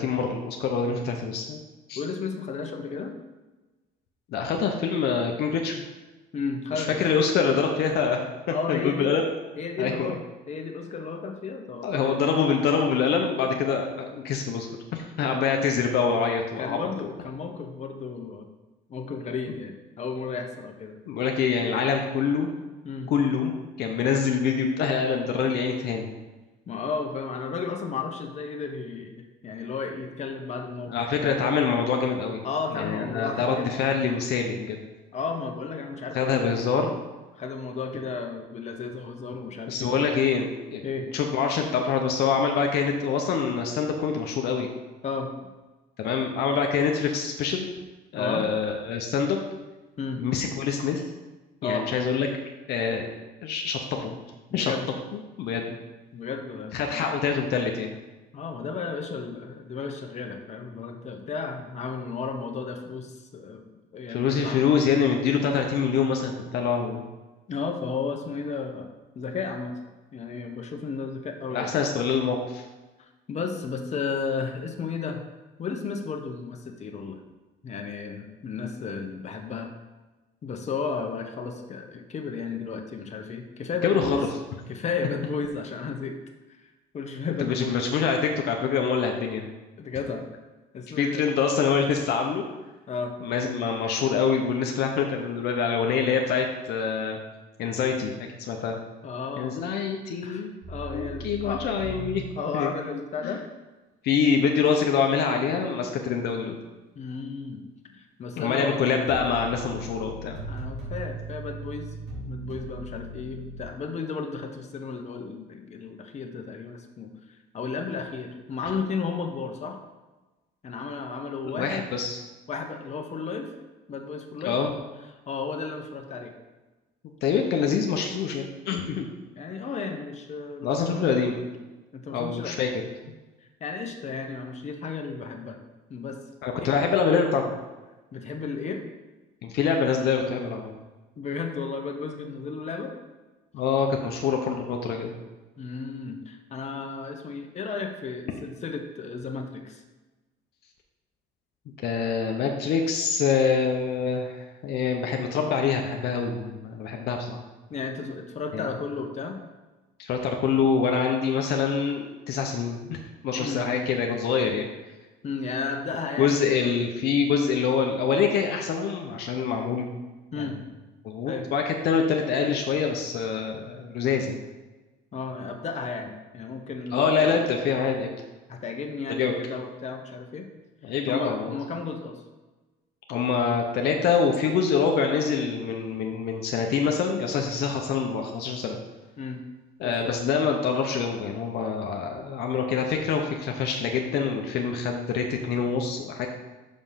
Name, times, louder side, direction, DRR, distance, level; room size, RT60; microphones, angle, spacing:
voice 1, 0.0-1.6 1.9-2.0 4.3-5.8 6.7-8.2 8.5-9.2 9.8-10.1 11.8-14.7 14.9-16.8 21.1-22.5 23.1-23.5 23.8-26.1 30.9-34.8 36.1-37.0 39.7-40.8 41.1-44.7 46.0-47.7 48.1-49.4 50.2-51.0 51.6-52.3 52.7-53.1 53.4-54.1 54.5-54.7 55.1-55.6 56.7-57.9 64.1-67.0 71.5-72.6 83.8-84.2 87.4-89.5 91.0-92.5 93.2-97.2 97.6-98.8 99.4-100.5 100.9-102.2 102.5-102.7 103.2-103.3 104.0-106.6 108.4-110.4 121.5-122.2 124.4-124.7 127.2-129.1 130.6-131.4 132.1-132.7 136.4-137.4 139.4-140.7 143.5-145.1 151.8-157.4 158.5-158.7 160.0-164.6 166.2-170.0 170.3-170.6 171.0-174.4 176.9-178.2 179.2-179.3 180.8-181.6 183.1-188.8 189.8-196.3, left 6 dB, 75° left, 3 dB, 0.9 m, -25 dB
voice 2, 2.0-3.1 6.3-7.1 8.5-9.2 9.6-10.2 10.5-12.2 15.2-15.7 16.6-18.5 18.9-20.9 22.8-23.1 26.7-31.4 32.4-33.7 35.1-36.5 37.3-40.0 40.8-41.1 45.0-45.3 48.2-48.5 50.0-50.2 51.6-51.9 53.9-54.1 54.5-54.9 55.7-55.8 56.1-57.2 58.3-63.6 63.9-64.6 67.5-68.9 69.1-69.7 70.1-71.8 73.3-75.2 75.6-77.2 77.6-79.7 80.4-84.3 84.7-86.1 86.9-87.7 89.8-90.3 90.7-91.2 92.9-93.1 99.0-99.6 100.2-101.6 102.3-103.4 107.0-107.6 107.9-108.8 110.5-111.9 112.2-117.1 117.5-119.8 120.6-121.9 122.5-123.5 123.9-124.6 125.3-126.3 129.4-131.0 131.9-132.6 133.6-135.6 135.9-136.2 136.6-136.7 138.1-138.8 141.2-142.9 145.6-149.8 157.7-159.4 163.4-163.6 165.2-166.7 170.3-170.6 171.3-171.5 175.1-177.4 178.5-180.5 180.8-182.2 189.2-189.4 189.8-190.2, left 5 dB, 40° left, 4 dB, 1.1 m, -33 dB
sound 1, 100.6-102.3 109.1-113.6, right 2 dB, 75° right, 2.7 m, -38 dB
6.4 x 5.2 x 5.7 m, 1.1 s
cardioid pair, 110°, 17 cm